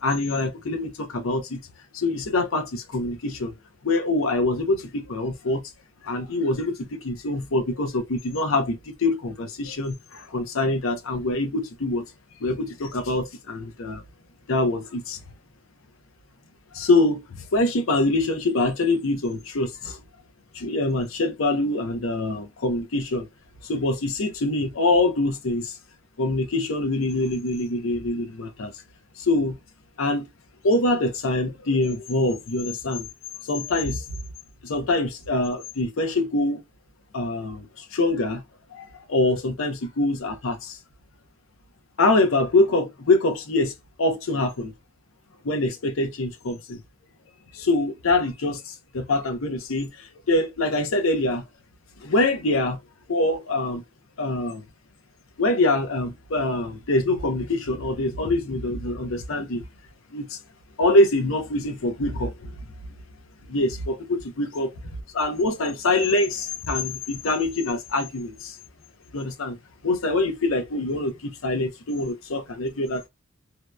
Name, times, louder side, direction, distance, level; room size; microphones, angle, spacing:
voice 1, 0.0-1.6 1.9-3.5 3.8-5.6 6.0-12.0 12.4-14.0 14.5-15.2 16.7-20.0 20.5-23.3 23.6-25.8 26.2-28.7 29.2-29.6 30.0-30.3 30.6-33.1 33.4-34.0 34.6-36.6 37.1-38.4 38.7-40.8 42.0-44.7 45.4-46.8 47.5-51.5 52.0-52.8 53.1-53.8 54.2-54.6 55.4-59.6 60.1-60.4 60.8-62.5 63.5-64.7 65.1-68.6 69.1-69.6 69.8-73.1, left 2 dB, 80° left, 0.6 m, -24 dB
2.7 x 2.1 x 2.2 m
head